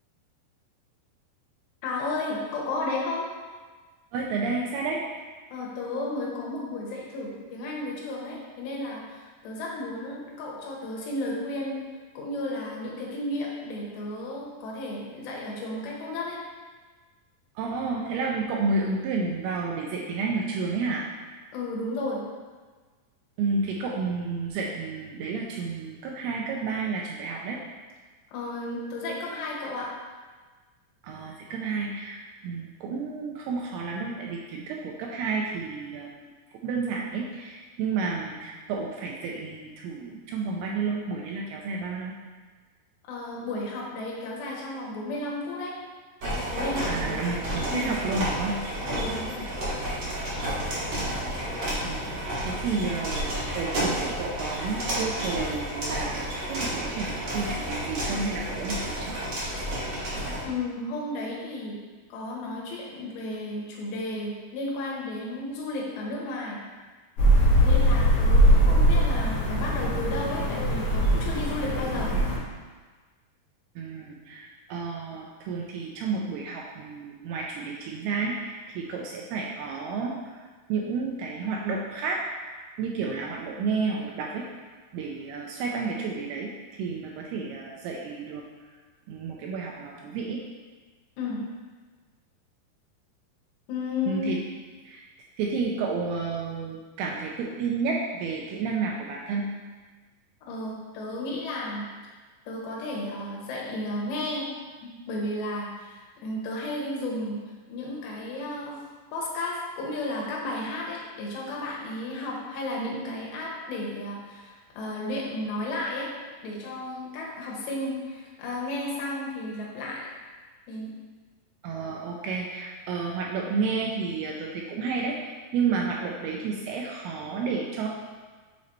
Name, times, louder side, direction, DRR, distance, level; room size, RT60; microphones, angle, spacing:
voice 1, 1.8-3.3 5.5-11.8 12.1-16.4 21.5-22.2 28.3-29.9 43.0-45.7 46.5-47.4 47.7-48.0 48.9-49.5 60.4-61.8 62.1-66.6 67.6-72.2 91.2-91.4 93.7-94.4 100.4-101.8 102.5-104.5 104.8-107.4 107.7-108.8 109.1-116.1 116.4-120.0 120.7-120.9, left 2 dB, 85° left, -3 dB, 3.3 m, -33 dB
voice 2, 4.1-5.1 17.6-21.2 23.4-27.6 31.0-36.3 36.6-42.2 46.9-48.6 51.8-59.2 73.8-80.4 80.7-82.2 82.8-84.5 84.9-86.5 86.8-88.4 89.1-90.4 94.1-94.4 94.9-95.1 95.4-99.5 121.6-127.9, right 4 dB, 80° right, -1 dB, 2.4 m, -31 dB
sound 1, 46.2-60.4, equal, 50° right, 1.5 m, -31 dB
sound 2, 67.2-72.4, equal, 55° left, 2.1 m, -21 dB
7.2 x 3.9 x 4.2 m, 1.4 s
omnidirectional pair, 4.9 m